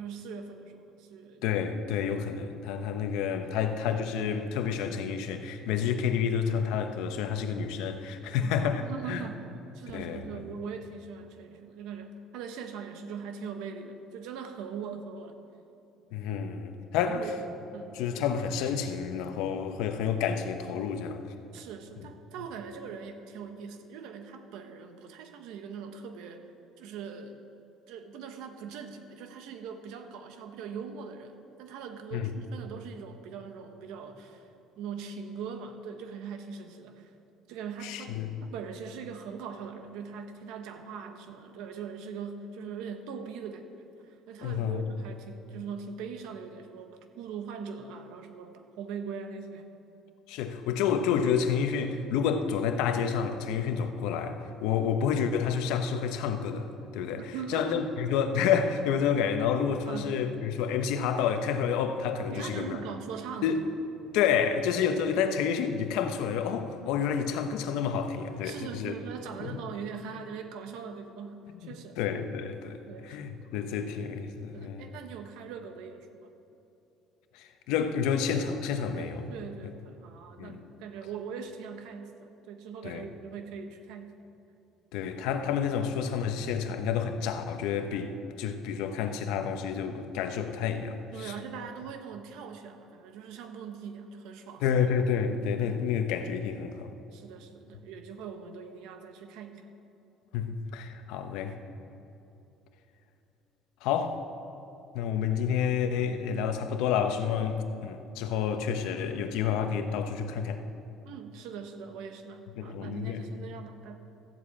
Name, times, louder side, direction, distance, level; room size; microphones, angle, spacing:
voice 1, 0.0-1.4 1.9-2.0 7.3-7.5 8.4-9.5 9.7-15.4 17.1-17.4 17.7-18.0 21.5-26.5 26.8-27.4 27.9-31.3 31.6-34.5 34.8-37.1 37.5-49.7 57.2-57.9 59.9-60.2 62.3-63.6 68.4-72.0 72.9-73.4 74.5-76.3 78.9-84.2 91.1-94.7 97.1-99.7 111.0-114.0, right 6 dB, 80° right, 1.3 m, -41 dB
voice 2, 1.4-9.2 9.9-10.2 16.1-17.3 17.9-21.2 32.1-32.3 37.8-38.3 44.4-44.8 50.3-62.8 63.4-63.6 64.1-68.9 69.4-69.5 71.6-72.8 73.0-74.9 77.3-79.2 80.4-80.6 82.8-83.0 84.9-91.3 94.6-96.9 100.3-101.6 103.8-104.2 104.9-110.6 112.6-113.3, left 7 dB, 90° left, 1.0 m, -29 dB
14.0 x 7.8 x 8.5 m
cardioid pair, 165°, 0 cm